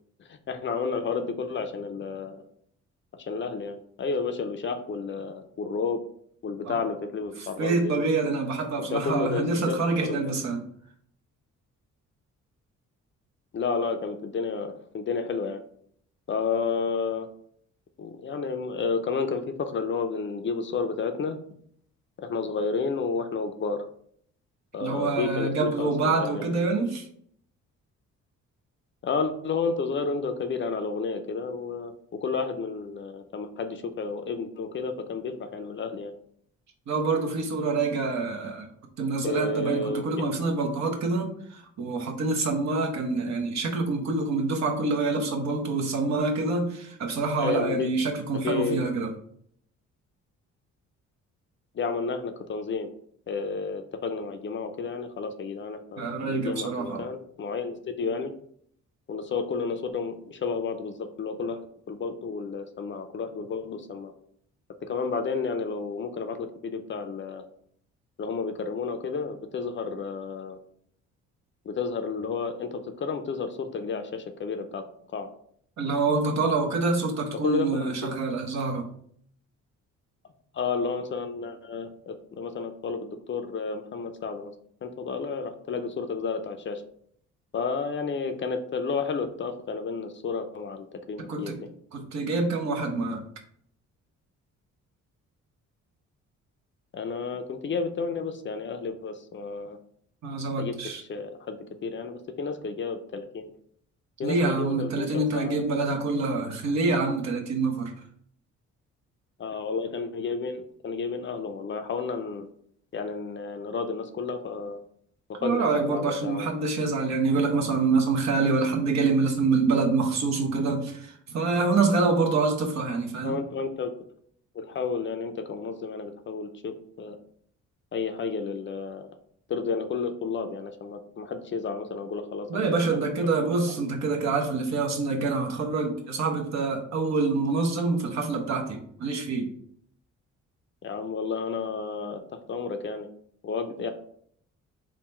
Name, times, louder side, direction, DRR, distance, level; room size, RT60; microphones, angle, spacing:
voice 1, 0.2-2.4 3.1-6.0 6.4-8.0 8.8-10.3 13.5-15.6 16.3-17.3 18.0-21.4 22.2-23.9 24.7-26.7 29.0-31.9 32.2-36.1 39.2-40.0 47.4-47.9 48.3-48.8 51.7-52.9 53.3-58.3 59.1-61.6 61.9-64.1 64.8-67.4 68.2-70.6 71.6-74.8 75.1-75.3 77.4-77.9 80.5-84.5 84.8-86.8 87.5-91.5 96.9-99.8 100.6-103.5 104.2-105.6 109.4-112.5 112.9-114.8 115.3-116.5 123.2-123.9 124.5-127.2 127.9-129.1 129.5-133.1 133.4-133.5 140.8-143.1 143.4-143.9, left 5 dB, 40° left, 7 dB, 0.5 m, -31 dB
voice 2, 7.4-10.6 24.8-27.1 36.9-38.7 39.0-49.1 56.0-57.0 75.8-78.9 91.3-91.6 91.9-93.2 100.2-101.0 104.2-107.9 115.4-123.4 132.5-139.5, right 3 dB, 65° right, 1 dB, 0.9 m, -26 dB
3.7 x 2.2 x 4.3 m, 0.64 s
cardioid pair, 90°, 30 cm